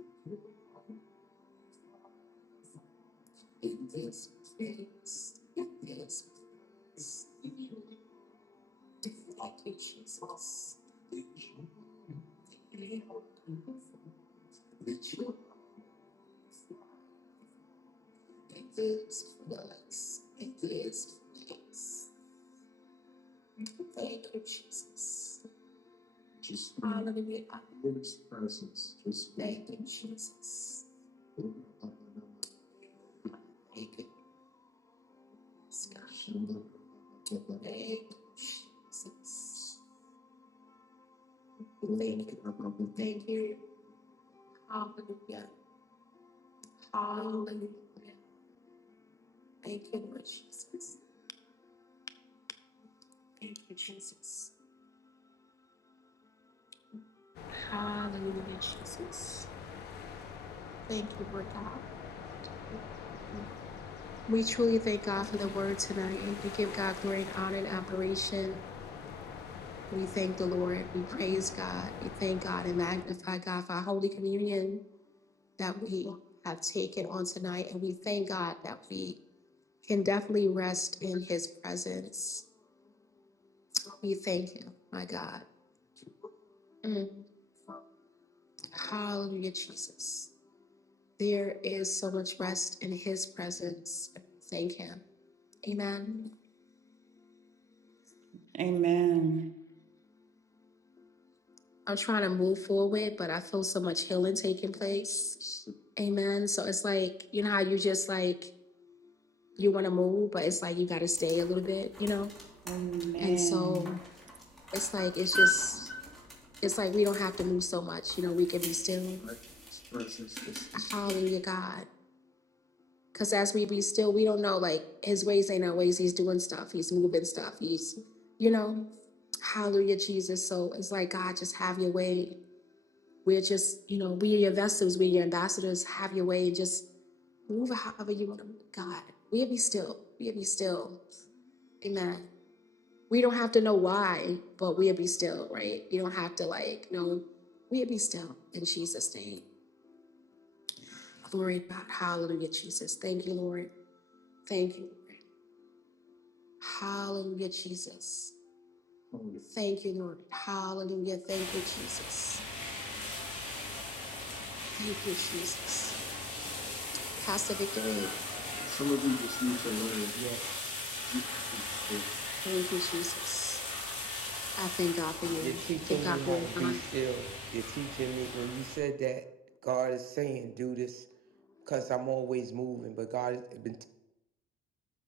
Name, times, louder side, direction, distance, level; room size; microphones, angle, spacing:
voice 1, 3.6-4.1 4.6-4.7 5.6-5.7 7.6-7.7 9.4-9.5 9.8-9.9 11.1-11.2 12.8-13.2 13.5-13.6 14.9-15.3 18.8-19.0 19.5-19.6 20.4-20.9 24.0-24.2 24.5-24.6 26.4-27.4 27.8-29.6 29.9-30.0 31.4-31.5 33.8-33.9 36.1-36.6 37.5-38.0 38.4-38.6 39.6-39.7 41.8-42.2 42.6-43.5 44.7-44.9 45.3-45.4 46.9-47.7 49.6-49.8 50.3-50.4 53.4-53.5 53.8-53.9 57.5-58.7 59.3-59.4 60.9-61.1 61.3-61.6 63.3-63.4 64.3-68.6 69.9-74.8 75.6-76.1 76.5-79.1 79.9-82.4 84.0-84.5 84.9-85.4 86.8-87.1 87.7-87.8 88.7-90.2 91.2-93.7 94.5-94.9 95.7-96.3 101.9-105.6 106.0-108.3 109.6-112.3 113.2-114.0 114.7-115.9 116.6-119.3 119.9-121.8 123.1-127.9 128.4-128.8 129.4-132.3 133.3-136.8 137.5-138.4 138.8-139.0 139.3-139.9 140.2-140.9 141.8-142.2 143.1-147.2 147.7-148.3 148.5-149.4 151.3-153.7 154.5-154.7 156.6-158.2 159.2-162.3 164.8-165.9 167.2-168.1 168.7-170.1 171.1-171.2 171.9-172.0 172.5-173.6 174.6-175.6 175.9-176.8, left 3 dB, 20° left, 0.4 m, -32 dB
sound 1, 57.3-73.0, left 6 dB, 75° left, 1.2 m, -44 dB
voice 2, 98.5-99.5 112.6-113.9, right 8 dB, 45° right, 1.0 m, -30 dB
sound 2, 110.9-121.3, equal, ahead, 3.5 m, -38 dB
sound 3, 161.3-178.8, left 2 dB, 45° left, 3.5 m, -39 dB
voice 3, 170.1-170.4 175.4-179.2 179.6-181.1 181.7-183.9, right 10 dB, 65° right, 0.5 m, -35 dB
12.5 x 6.6 x 4.0 m
cardioid pair, 110°, 17 cm